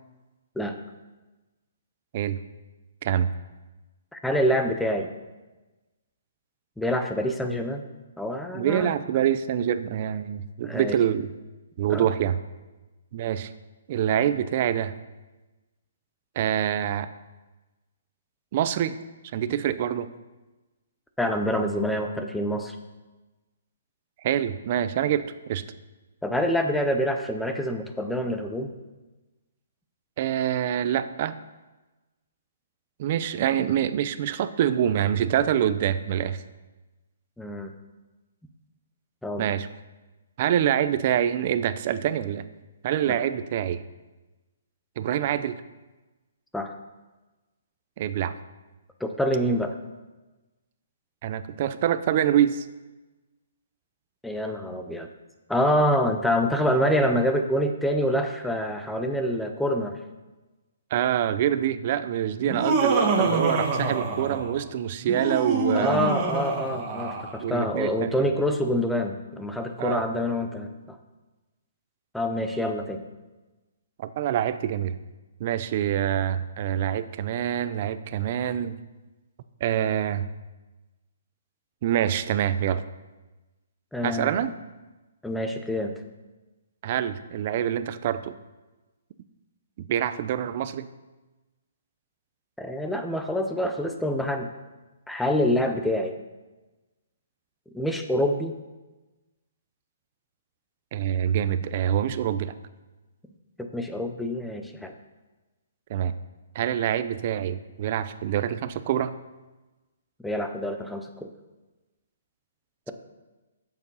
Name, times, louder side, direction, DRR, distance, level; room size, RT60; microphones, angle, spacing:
voice 1, 4.1-5.1 6.8-7.8 8.2-8.9 10.6-11.0 11.9-12.1 21.2-22.7 26.2-28.7 37.4-37.7 39.2-39.5 43.1-43.2 46.5-46.7 49.0-49.8 54.2-55.1 55.5-60.0 65.7-70.7 72.1-73.0 83.9-84.4 85.2-85.9 92.6-94.5 95.1-96.2 97.7-98.5 103.6-104.9 110.2-111.3, equal, ahead, 5 dB, 0.6 m, -26 dB
voice 2, 8.5-11.3 11.8-12.4 13.1-13.5 13.9-14.9 16.4-17.1 18.5-19.0 19.3-20.1 24.2-25.6 30.2-31.4 33.0-36.4 39.4-39.7 40.4-42.4 42.8-43.8 45.0-45.6 48.0-48.4 51.2-52.7 60.9-66.0 67.4-68.2 69.8-70.0 74.0-75.0 75.4-78.8 79.6-80.3 81.8-82.8 84.0-84.5 86.8-88.4 89.8-90.9 100.9-102.5 105.9-106.1 106.5-109.1, right 10 dB, 40° right, 13 dB, 0.5 m, -25 dB
Laughter, 62.4-64.6 65.0-67.4, right 3 dB, 20° right, 1.4 m, -26 dB
8.1 x 6.9 x 5.5 m, 1.1 s
hypercardioid pair, 160°, 0 cm